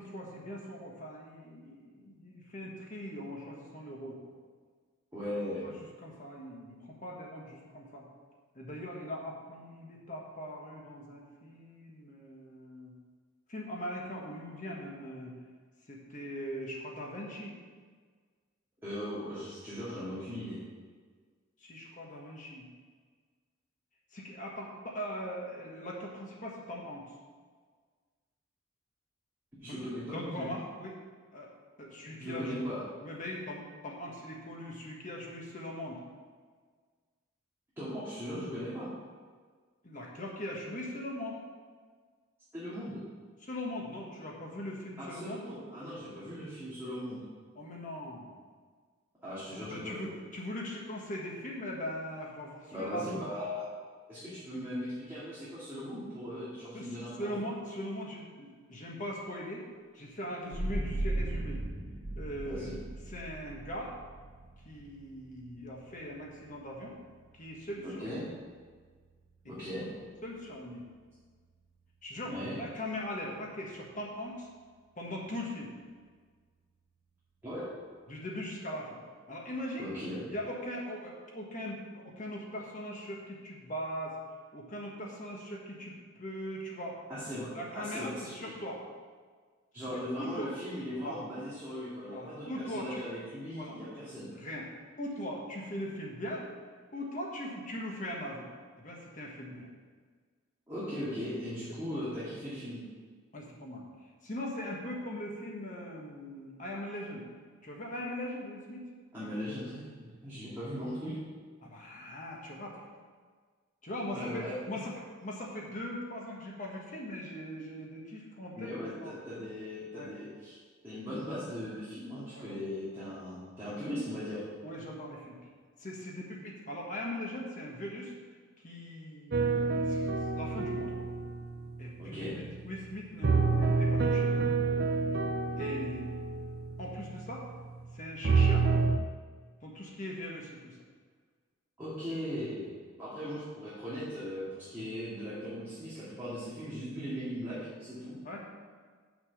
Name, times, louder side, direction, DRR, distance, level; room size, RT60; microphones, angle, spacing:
voice 1, 0.0-4.3 5.6-8.1 8.5-13.0 13.5-15.3 15.9-17.6 21.6-22.7 24.1-27.1 29.6-29.8 30.1-30.9 31.3-31.5 31.8-32.5 33.0-36.0 39.8-41.4 43.4-45.4 47.5-48.3 49.6-53.0 56.7-59.7 59.9-61.6 62.2-64.0 64.6-67.0 67.3-68.2 70.2-70.8 72.0-74.5 75.0-75.7 78.1-79.0 79.3-79.9 80.3-84.2 84.5-87.0 87.5-88.8 90.2-90.5 91.0-91.2 92.1-93.0 93.5-93.8 94.3-94.7 95.0-96.5 96.9-98.5 98.8-99.7 103.3-103.8 104.2-107.3 107.6-108.8 111.6-112.8 113.8-118.7 119.0-119.2 119.9-120.1 122.3-122.5 124.6-125.5 125.8-128.1 128.6-131.1 131.8-134.3 135.6-136.1 136.8-137.5 137.9-138.7 139.6-140.8 144.7-144.8 148.2-148.5, equal, 40° left, -2 dB, 1.4 m, -40 dB
voice 2, 5.1-5.7 18.8-20.6 29.6-30.5 32.2-32.8 37.8-38.9 42.5-43.0 45.0-47.2 49.2-50.1 52.7-53.7 54.1-57.4 62.4-62.8 67.8-68.3 69.5-69.9 72.2-72.6 77.4-77.6 79.8-80.2 87.1-88.5 89.7-94.3 100.7-102.8 109.1-111.1 114.1-114.6 118.5-120.6 120.8-124.4 132.0-132.3 141.8-142.7 143.0-148.2, equal, 10° right, -12 dB, 2.4 m, -38 dB
sound 1, 60.5-71.8, right 1 dB, 90° right, 1.5 m, -40 dB
sound 2, 129.3-132.7 133.2-137.9 138.2-139.0, right 4 dB, 50° right, 0.6 m, -28 dB
6.2 x 6.0 x 7.1 m, 1.5 s
head